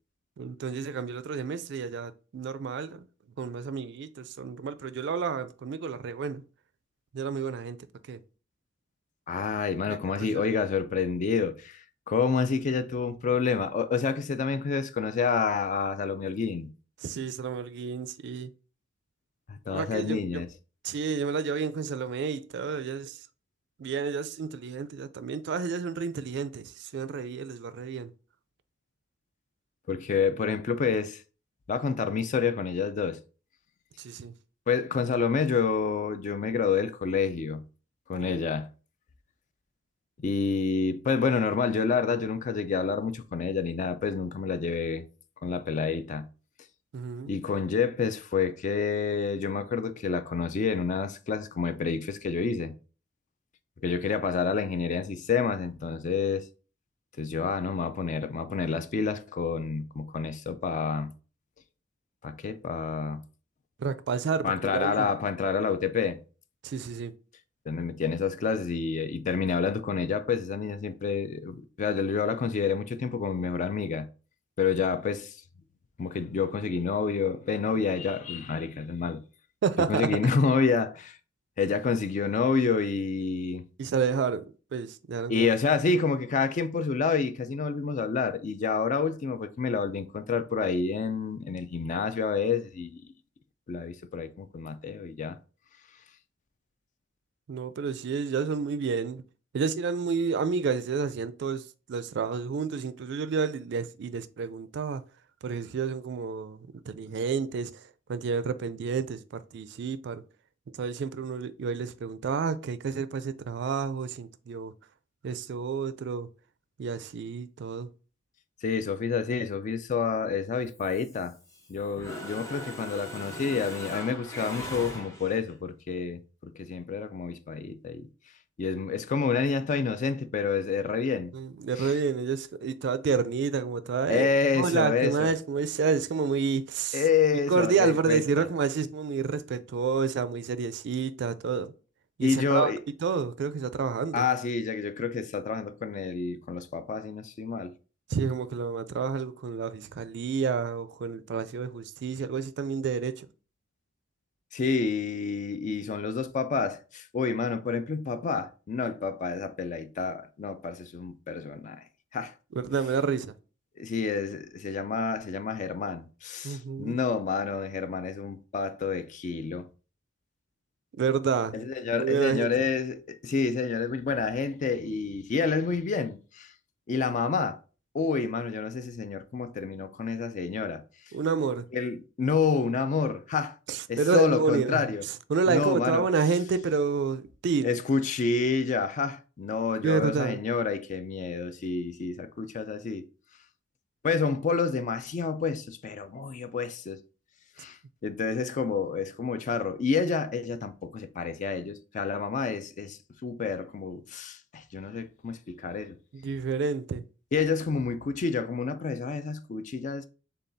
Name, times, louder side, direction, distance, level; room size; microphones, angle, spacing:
voice 1, 0.4-3.1 3.4-6.4 7.1-8.2 9.9-10.5 17.0-18.5 19.7-20.4 20.8-23.2 23.8-28.1 34.0-34.3 38.2-38.4 46.9-47.3 63.8-65.1 66.6-67.1 79.6-80.2 83.8-84.5 84.7-85.5 97.5-99.2 99.5-105.0 105.4-110.2 110.7-114.7 115.2-116.3 116.8-117.9 131.3-134.3 134.6-137.0 137.5-141.7 142.2-142.7 143.0-144.2 148.1-153.3 162.5-163.3 166.4-167.0 171.0-171.6 172.0-172.7 181.1-181.7 183.7-187.8 189.8-190.4 206.1-207.0, right 5 dB, 65° right, 0.3 m, -29 dB
voice 2, 9.3-16.7 19.5-20.5 29.9-31.2 31.7-33.2 34.7-37.6 38.1-38.7 40.2-45.0 45.4-46.3 47.3-52.7 53.8-56.4 57.2-61.1 62.2-63.2 64.4-66.2 67.7-74.1 74.6-75.4 76.0-79.2 79.9-81.2 81.6-83.7 85.3-93.0 93.7-95.4 118.6-121.4 121.7-128.1 128.6-131.4 131.8-131.9 134.1-135.3 136.9-138.5 142.2-142.8 144.1-147.7 154.5-161.8 162.1-162.3 163.8-169.7 171.5-176.5 176.9-177.6 177.9-180.8 181.7-183.5 183.9-185.0 185.5-186.1 187.6-193.1 194.0-197.0 197.6-206.0 207.3-210.1, left 5 dB, 40° left, 0.3 m, -28 dB
Mechanisms, 120.7-121.7 122.0-125.5, equal, 15° left, 0.8 m, -40 dB
6.7 x 2.3 x 2.6 m
head